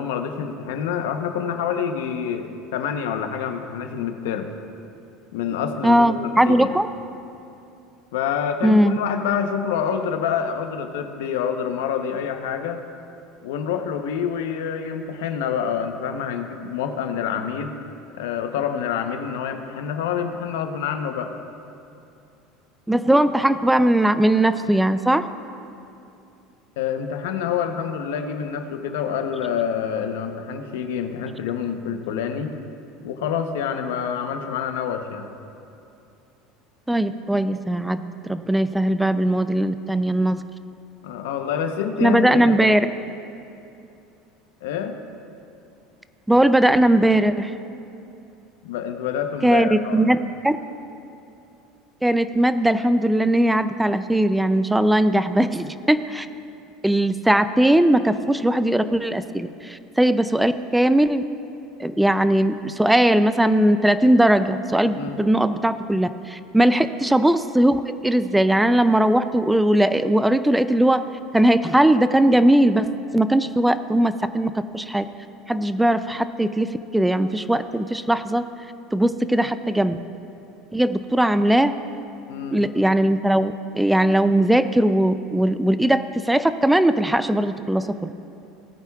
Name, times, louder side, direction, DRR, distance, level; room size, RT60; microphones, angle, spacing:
voice 1, 0.0-4.5 5.3-6.8 8.1-12.8 13.4-17.8 18.1-21.3 26.8-32.6 33.0-35.3 41.0-42.8 44.6-45.0 48.6-50.1 64.9-65.2 82.3-82.6, left 7 dB, 85° left, 6 dB, 0.8 m, -27 dB
voice 2, 5.8-6.9 8.6-9.0 22.9-25.2 36.9-38.0 38.3-40.4 42.0-42.9 46.3-47.5 49.4-50.2 50.4-50.6 52.0-56.3 56.8-61.2 61.8-71.0 71.3-72.9 73.1-75.0 75.5-76.7 76.9-78.4 78.9-80.0 80.7-81.7 82.5-88.1, right 1 dB, 5° right, 12 dB, 0.4 m, -19 dB
18.5 x 8.9 x 2.4 m, 2.7 s
supercardioid pair, 105°, 0 cm